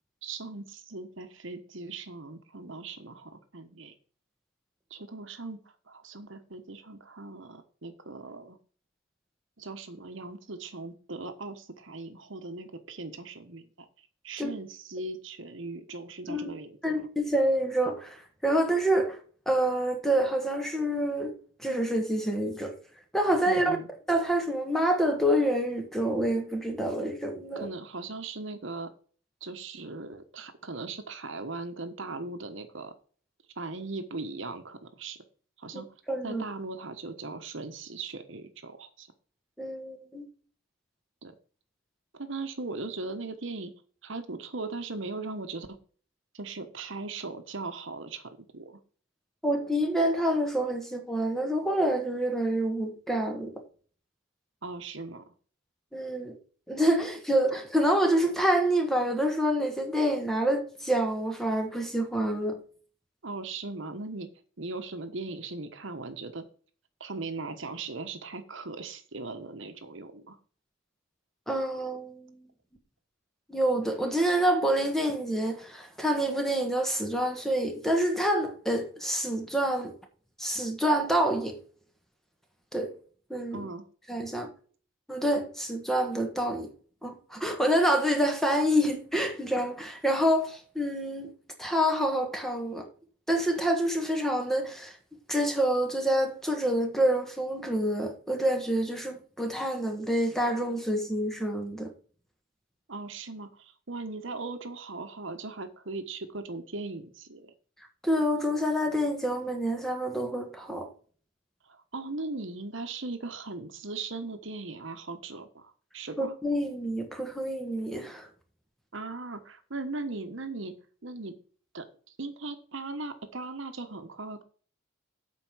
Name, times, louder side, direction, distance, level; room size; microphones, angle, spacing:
voice 1, 0.2-3.9 4.9-5.6 5.9-8.6 9.6-13.9 14.2-17.1 23.5-23.9 27.6-28.9 29.4-32.9 33.6-35.2 35.6-35.9 36.2-39.1 41.2-41.3 42.1-43.7 44.0-45.8 46.3-48.8 54.6-55.3 63.2-64.3 64.6-66.4 67.0-70.4 83.5-83.9 102.9-107.5 111.7-116.3 118.9-120.7 121.0-121.3 121.7-121.9 122.2-124.4, right 3 dB, 65° right, 1.2 m, -39 dB
voice 2, 16.8-19.2 19.4-21.3 21.6-22.7 23.1-23.8 24.1-27.7 36.1-36.4 39.6-40.3 49.4-53.5 55.9-56.4 56.7-62.6 71.5-72.5 73.5-79.9 80.4-81.6 82.7-82.9 83.3-83.7 84.1-84.5 85.1-86.7 87.0-91.3 91.6-92.9 93.3-95.0 95.3-101.9 108.0-110.9 116.2-118.3, right 1 dB, ahead, 1.4 m, -27 dB
8.3 x 5.2 x 6.1 m
head